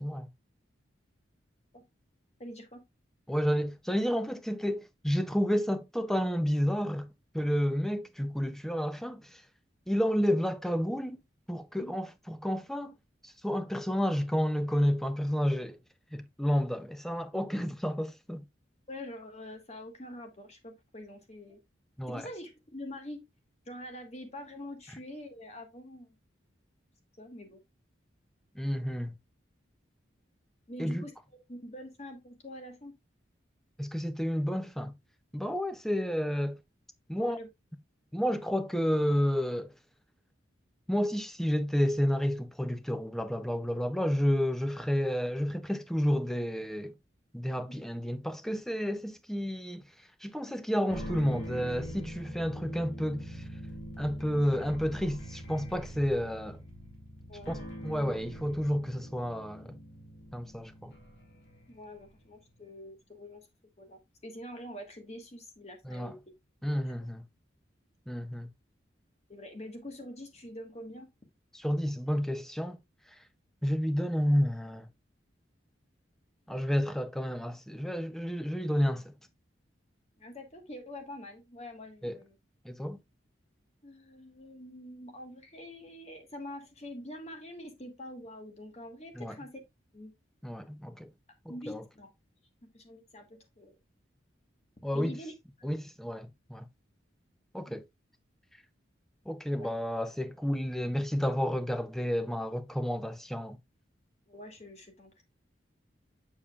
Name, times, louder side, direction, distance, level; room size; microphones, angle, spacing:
voice 1, 2.4-2.8 11.8-11.9 18.9-21.6 22.1-23.2 23.6-26.1 27.2-27.6 30.7-31.1 31.5-32.9 37.2-37.5 47.7-47.8 57.3-57.5 61.7-63.5 63.8-66.2 66.8-67.0 69.3-71.1 80.2-82.3 83.8-89.6 89.9-90.1 91.5-92.1 92.7-93.7 94.9-95.3 97.7-97.8 104.3-105.2, left 1 dB, 35° left, 1.4 m, -45 dB
voice 2, 3.3-7.1 7.3-9.4 9.9-11.2 11.5-12.9 13.2-15.8 16.1-18.4 22.0-22.3 28.6-29.1 30.8-31.0 33.8-34.9 35.3-36.6 37.1-37.4 38.1-39.7 40.9-46.9 47.3-49.8 50.2-53.4 54.0-56.6 57.5-59.8 60.3-60.9 65.9-66.1 66.6-67.2 68.1-68.5 71.5-72.8 73.6-74.9 76.5-79.1 82.0-82.2 82.6-83.0 89.2-89.3 90.4-91.1 91.7-91.8 94.8-95.1 95.6-96.7 97.5-97.8 99.3-103.6, equal, ahead, 0.5 m, -30 dB
sound 1, 50.9-62.3, equal, 65° left, 2.3 m, -43 dB
7.1 x 6.8 x 2.4 m
head